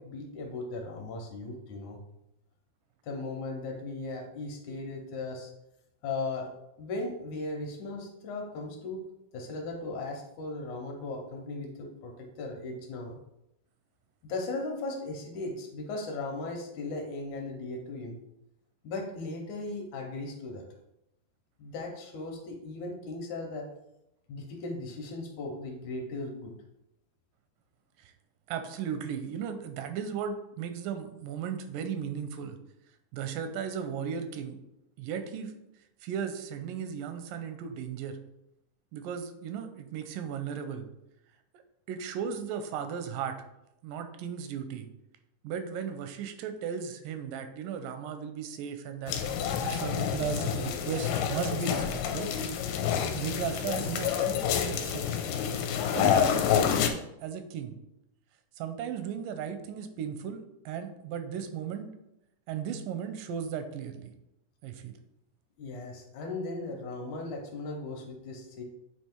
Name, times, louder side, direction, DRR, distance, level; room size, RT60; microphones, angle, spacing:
voice 1, 0.0-2.0 3.0-5.5 6.0-6.5 6.8-9.0 9.3-13.2 14.2-18.2 18.8-20.6 21.6-23.7 24.3-26.5 65.6-68.6, left 2 dB, 70° left, 1 dB, 2.1 m, -37 dB
voice 2, 28.5-32.6 33.1-34.6 35.0-35.5 36.0-38.2 38.9-40.9 41.9-43.4 43.8-44.9 45.4-49.2 49.6-52.3 53.1-55.2 55.9-56.7 57.2-57.8 58.6-61.9 62.5-64.1 64.6-64.9, right 7 dB, 85° right, 8 dB, 2.3 m, -36 dB
sound 1, 49.1-56.9, left 8 dB, 90° left, 2.3 m, -28 dB
8.1 x 3.0 x 4.4 m, 0.87 s
omnidirectional pair, 3.8 m